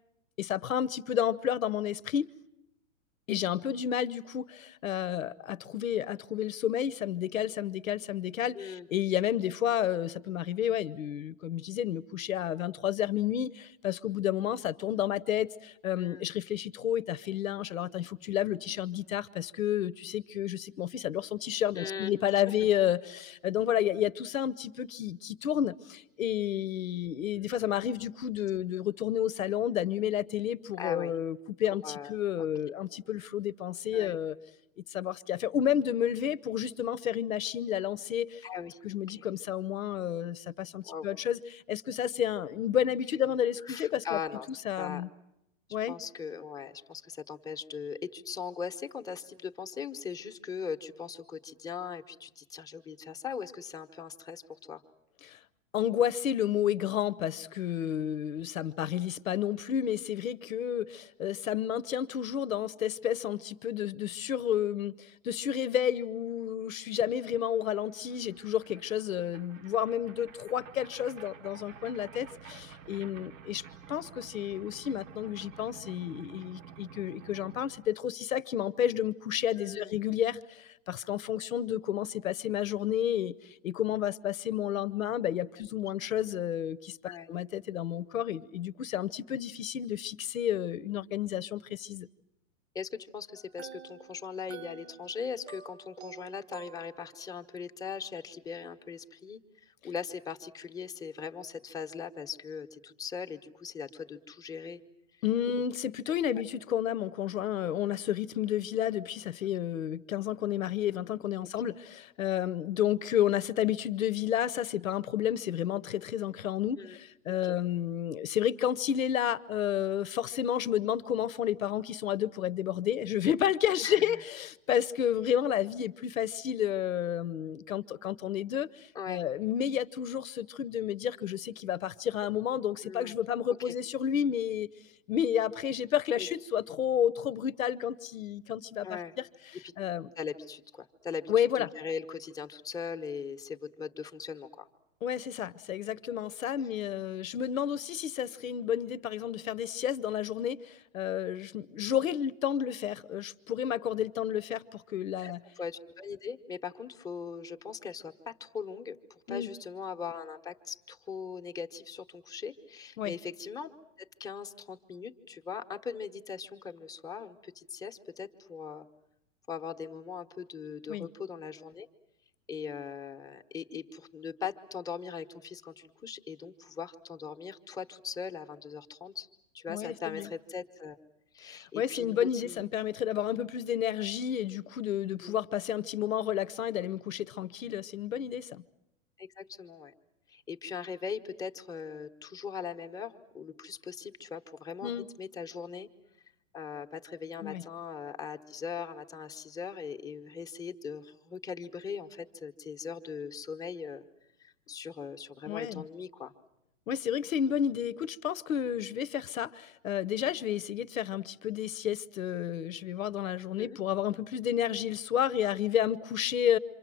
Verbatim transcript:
et ça prend un petit peu d'ampleur dans mon esprit et j'ai un peu du mal du coup, heu, à trouver à trouver le sommeil. Ça me décale, ça me décale, ça me décale Mmh. et il y a même des fois, heu, ça peut m'arriver, ouais, de comme je disais, de me coucher à vingt-trois heures-minuit parce qu'au bout d'un moment, ça tourne dans ma tête, hem, Mmh. je réfléchis trop et tu as fait le linge, alors attends, il faut que tu laves le t-shirt guitare parce que, tu sais que je sais que mon fils adore son t-shirt, donc s'il est Mmh. pas lavé, heu heu, donc voilà, il y a il y a tout ça un petit peu qui qui tourne et et des fois, ça m'arrive du coup de de retourner au salon, d'allumer la télé pour, Ah oui, heu, couper un pour, petit heu, peu, heu, un petit peu le flot des pensées, ouais. heu et de savoir ce qu'il y a à faire ou même de me lever pour justement faire une machine, la lancer Ah oui, parce que je me dis: OK. «Comme ça, au moins, heu, ça passe un petit peu à autre Waouh. chose». Est-ce que ça, c'est un une bonne habitude avant d'aller se coucher? Parce Ah qu'après non, tout ça, ça mmh je ouais? pense que ouais, je pense que ça t'empêche de et tu te sens angoissée quand tu as ce type de pensée ou c'est juste que, heu, tu penses au quotidien et puis tu te dis: «Tiens, j'ai oublié de faire ça» ou est-ce que c'est un peu un stress pour toi? Angoissée, le mot est grand parce que ça me paralyse pas non plus, mais c'est vrai que, heu, ça me maintient toujours dans cette espèce un petit peu de de sur, hem, de suréveil où je suis jamais vraiment au ralenti. J'ai toujours quelque chose, heu, voire même deux, trois, quatre choses dans dans un coin de la tête et mmh et je pense que c'est aussi maintenant que j'y pense et et et que et que j'en parle, c'est peut-être aussi ça qui m'empêche de me coucher à des heures Mmh. régulières parce qu'en fonction de comment s'est passée ma journée et et comment va se passer mon lendemain, bah, il y a plus ou moins de choses, heu, qui se passent Ouais. dans ma tête et dans mon corps et et du coup, c'est un petit peu difficile de fixer, heu, une organisation précise. Et est-ce que tu penses que c'est parce que ton conjoint là, il est à l'étranger? Est-ce que quand ton conjoint est là, tu arrives à répartir un peu les tâches et à te libérer un peu l'esprit? Ou là, c'est particulier, c'est vraiment cette phase-là parce que, tu es toute seule et du coup, c'est à toi de tout gérer? Mmh, c'est plutôt une habitude qu'on a, mon conjoint, heu, on a ce rythme de vie-là depuis ça fait, heu, quinze ans qu'on est mariés et vingt ans qu'on est OK. ensemble. Hem, donc heu, on a cette habitude de vie-là, ça, c'est pas un problème, c'est vraiment très, très ancré en nous. Mmh. OK. Hem, c'est vrai que quand il est là, heu, forcément, je me demande comment font les parents qui sont à deux pour être débordés. Je vais pas le cacher parce que vraiment la vie est plus facile, hem, quand quand on est deux. Ouais. Heu, mais il y a toujours ce truc de me dire que je sais qu'il va partir à un moment, donc c'est pas que je Mmh. veux pas me OK. reposer sur lui, mais mais après, j'ai peur que la Oui. chute soit trop trop brutale quand il quand il va Ouais partir. et puis tu Hem, as l'habitude, quoi. Tu as ouais, l'habitude de voilà. gérer le quotidien toute seule et c'est votre mode de fonctionnement, quoi. Ouais, c'est ça, c'est exactement ça, mais heu, je me demande aussi si ça serait une bonne idée, par exemple, de faire des siestes dans la journée. Heu, je j'aurais le temps de le faire, heu, je pourrais m'accorder le temps de le faire pour que la Ça pourrait être une bonne idée, mais par contre, faut je pense qu'elle soit pas trop longue pour pas mmh, justement avoir un impact trop négatif sur ton coucher. Mais ouais. effectivement, peut-être quinze trente minutes, tu vois? Un peu de méditation comme le soir, une petite sieste peut-être pour, heu, pour avoir des moments un peu de de Oui. repos dans la journée et heu et et pour ne pas t'endormir avec ton fils quand tu le couches et donc pouvoir t'endormir toi toute seule à vingt-deux heures trente. Tu vois? Ça Ouais, te c'est bien. permettrait peut-être, heu et Ouais, c'est puis une une bonne idée, ça routine me permettrait d'avoir un peu plus d'énergie et du coup de de mmh. pouvoir passer un petit moment relaxant et d'aller me coucher tranquille, c'est une bonne idée ça. Exactement, ouais et puis un réveil peut-être, heu, toujours à la même heure ou le plus possible, tu vois? Pour vraiment Mmh. rythmer ta journée, heu, pas te réveiller un Ouais. matin, heu, à dix heures, un matin à six heures et et réessayer de recalibrer en fait, tes heures de sommeil, heu, sur, heu, sur vraiment les temps Ouais. de nuit, quoi. Ouais, c'est vrai que c'est une bonne idée. Écoute, je pense que je vais faire ça. Heu, déjà, je vais essayer de faire un petit peu des siestes, heu, je vais voir dans la journée Mmh. pour avoir un peu plus d'énergie le soir et arriver à me coucher,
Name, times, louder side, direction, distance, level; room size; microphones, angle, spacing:
voice 1, 0.4-2.3 3.3-34.4 34.9-38.4 38.8-44.2 44.6-45.1 45.7-46.0 55.2-55.4 55.7-92.1 105.2-134.7 135.1-139.0 139.8-140.1 141.3-141.7 145.0-155.4 159.3-159.5 163.0-163.1 170.9-171.1 179.7-180.3 181.8-188.6 194.8-195.1 197.4-197.6 205.5-205.8 206.9-216.6, left 10 dB, 85° left, 0.9 m, -31 dB
voice 2, 8.5-8.9 16.0-16.3 21.8-22.7 27.3-27.5 30.8-31.1 31.8-32.5 33.9-34.2 38.4-38.8 39.1-39.2 40.8-41.1 43.6-44.5 44.8-45.0 45.8-54.8 79.6-79.9 87.0-87.3 92.7-104.8 105.1-105.2 106.1-106.4 111.4-111.5 116.8-117.0 117.3-117.5 123.8-124.2 128.9-129.2 132.8-133.1 133.6-133.7 136.2-136.3 138.8-139.2 139.5-139.7 140.2-144.7 146.6-146.7 155.2-168.9 169.5-171.9 172.5-179.3 179.5-181.0 181.3-182.6 185.2-185.4 189.2-189.9 190.3-195.9 196.5-204.0 204.4-206.3 213.6-213.8, left 6 dB, 10° left, 0.9 m, -40 dB
sound 1, 66.7-66.8 67.0-77.9, right 7 dB, 80° right, 1.1 m, -51 dB
sound 2, 93.4-97.3, right 9 dB, 55° right, 0.9 m, -49 dB
27.5 x 25.0 x 7.7 m
hypercardioid pair, 145°, 39 cm